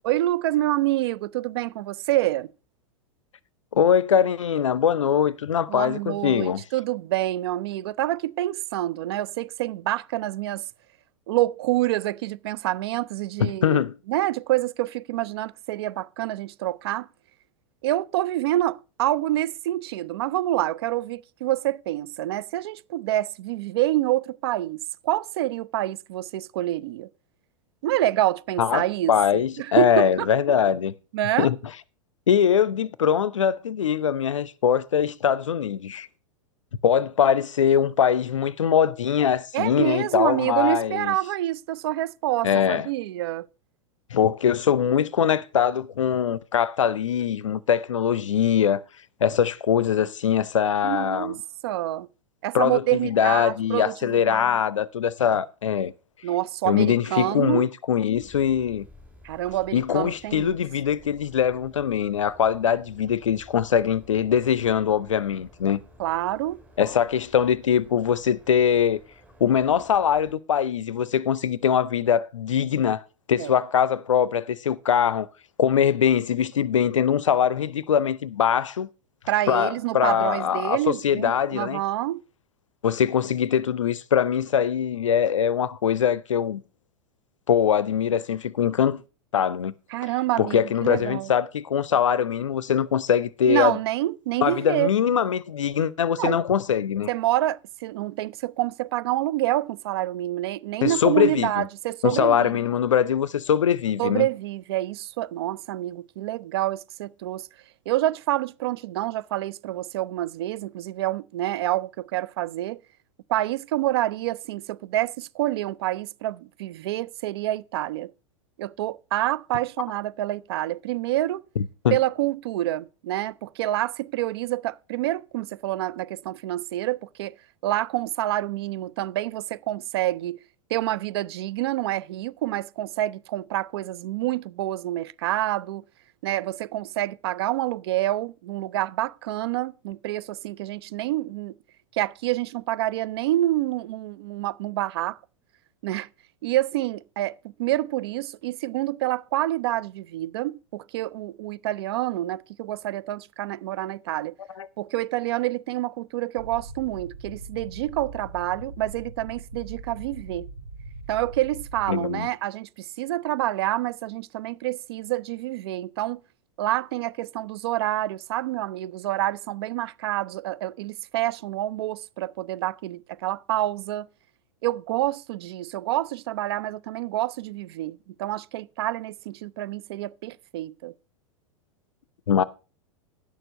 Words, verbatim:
Oi, Lucas, meu amigo, tudo bem com você? Oi, Karina, boa noite, tudo na Boa paz e contigo? noite, tudo bem, meu amigo? Eu estava aqui pensando, né? Eu sei que você embarca nas minhas loucuras aqui de pensamentos e de, né, de coisas que eu fico imaginando que seria bacana a gente trocar. Eu estou vivendo algo nesse sentido, mas vamos lá, eu quero ouvir o que que você pensa, né? Se a gente pudesse viver em outro país, qual seria o país que você escolheria? Não é legal de pensar isso, Rapaz, é verdade. né? E eu de pronto já te digo, a minha resposta é Estados Unidos. Pode parecer um país muito modinha É assim, né, e mesmo, tal, amigo, eu não mas esperava isso da sua resposta, é sabia? porque eu sou muito conectado com capitalismo, tecnologia, essas coisas assim, essa Nossa, essa modernidade, produtividade produtividade. acelerada, toda essa, é, Nossa, o eu me identifico americano, muito com isso e caramba, o E com o americano tem estilo de isso. vida que eles levam também, né? A qualidade de vida que eles conseguem ter, desejando, obviamente, né? Claro, Essa questão de, tipo, você ter o menor salário do país e você conseguir ter uma vida digna, ter sua é. casa própria, ter seu carro, comer bem, se vestir bem, tendo um salário ridiculamente baixo Para eles, no padrões para a deles, né? sociedade, né? Aham. Você conseguir ter tudo isso, para mim, isso aí é, é uma coisa que eu, pô, admiro assim, fico encantado, né? Caramba, Porque amigo, aqui no que Brasil a gente legal. sabe que com o salário mínimo você não consegue ter Não, a- nem, nem uma vida viver. minimamente digna, você Não, não consegue, né? você mora, se, não tem como você pagar um aluguel com salário mínimo, nem, nem Você na sobrevive. comunidade, você Com salário sobrevive. mínimo no Brasil você sobrevive, né? Sobrevive, é isso. Nossa, amigo, que legal isso que você trouxe. Eu já te falo de prontidão, já falei isso para você algumas vezes, inclusive é, um- né, é algo que eu quero fazer. O país que eu moraria, assim, se eu pudesse escolher um país para viver, seria a Itália. Eu tô apaixonada pela Itália. Primeiro, pela cultura, né? Porque lá se prioriza, ta- primeiro, como você falou na, na questão financeira, porque lá com o salário mínimo também você consegue ter uma vida digna, não é rico, mas consegue comprar coisas muito boas no mercado, né? Você consegue pagar um aluguel num lugar bacana, num preço assim que a gente nem, que aqui a gente não pagaria nem num, num, numa- num barraco, né? E assim, é, primeiro por isso, e segundo pela qualidade de vida, porque o, o italiano, né? Por que que eu gostaria tanto de ficar na- morar na Itália? Porque o italiano ele tem uma cultura que eu gosto muito, que ele se dedica ao trabalho, mas ele também se dedica a viver. Então é o que eles falam, né? A gente precisa trabalhar, mas a gente também precisa de viver. Então lá tem a questão dos horários, sabe, meu amigo? Os horários são bem marcados, eh, eh, eles fecham no almoço para poder dar aquele, aquela pausa. Eu gosto disso, eu gosto de trabalhar, mas eu também gosto de viver. Então acho que a Itália nesse sentido para mim seria perfeita.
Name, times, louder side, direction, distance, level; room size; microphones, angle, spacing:
voice 1, 0.0-2.5 5.7-10.6 11.3-13.8 14.1-17.1 17.8-27.1 27.8-30.3 31.1-31.5 39.5-43.5 50.8-51.4 51.6-52.1 52.4-54.5 56.2-57.7 59.2-60.6 66.0-66.6 73.4-73.5 79.3-82.2 89.9-91.3 93.5-94.9 96.2-96.4 97.1-102.6 104.0-107.5 107.9-112.8 113.3-118.1 118.6-121.4 121.9-127.3 127.6-130.4 130.7-135.8 136.2-141.5 141.9-145.2 145.8-146.1 146.4-147.3 147.6-154.3 154.8-160.5 161.1-166.2 166.6-174.1 174.6-180.9, right 15 dB, 50° right, 0.4 m, -27 dB
voice 2, 3.7-6.6 13.4-13.9 28.6-30.9 31.4-31.6 32.3-36.1 36.8-41.1 42.4-42.9 44.1-48.8 49.2-51.3 52.5-55.9 56.7-58.8 59.7-65.8 66.8-69.0 69.4-73.0 73.3-75.3 75.6-78.9 79.5-81.8 82.8-86.6 87.5-89.0 89.3-89.7 90.4-93.8 94.4-97.1 100.8-101.7 102.0-104.3 121.6-122.0 154.6-154.7 161.9-162.3 182.3-182.4, left 8 dB, 70° left, 0.5 m, -22 dB
sound 1, 58.1-70.4, left 1 dB, 10° right, 2.6 m, -52 dB
sound 2, 156.4-161.9, right 3 dB, 85° right, 1.0 m, -40 dB
10.0 x 6.6 x 5.3 m
figure-of-eight pair, 95°, 17 cm